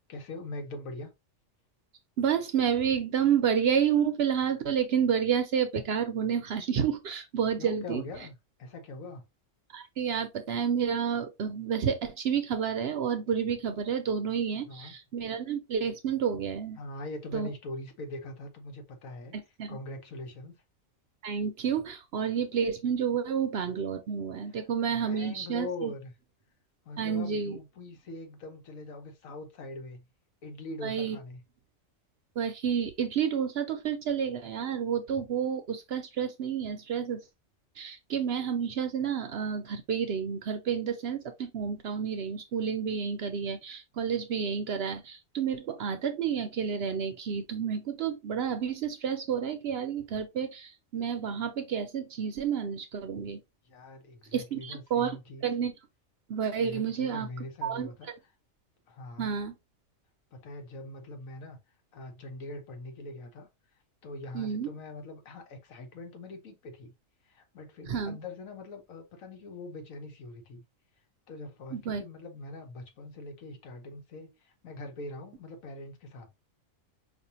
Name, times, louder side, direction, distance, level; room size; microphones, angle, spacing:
voice 1, 0.1-1.1 7.6-9.2 14.6-15.0 16.8-19.4 19.7-20.6 24.5-26.1 26.8-30.1 30.4-31.4 53.6-55.5 56.6-58.1 58.9-59.4 60.3-61.6 61.9-63.5 64.0-66.9 67.2-70.6 71.3-76.3, left 2 dB, 85° left, 1.4 m, -42 dB
voice 2, 2.2-8.0 9.7-16.8 17.3-17.5 19.6-19.8 21.2-25.9 27.0-27.6 30.8-31.2 32.4-37.2 37.8-53.4 54.3-55.2 55.4-55.7 56.3-57.3 57.6-57.9 59.2-59.5 64.3-64.7 67.9-68.2 71.7-72.0, right 7 dB, 60° right, 0.7 m, -30 dB
5.1 x 2.4 x 2.7 m
omnidirectional pair, 1.4 m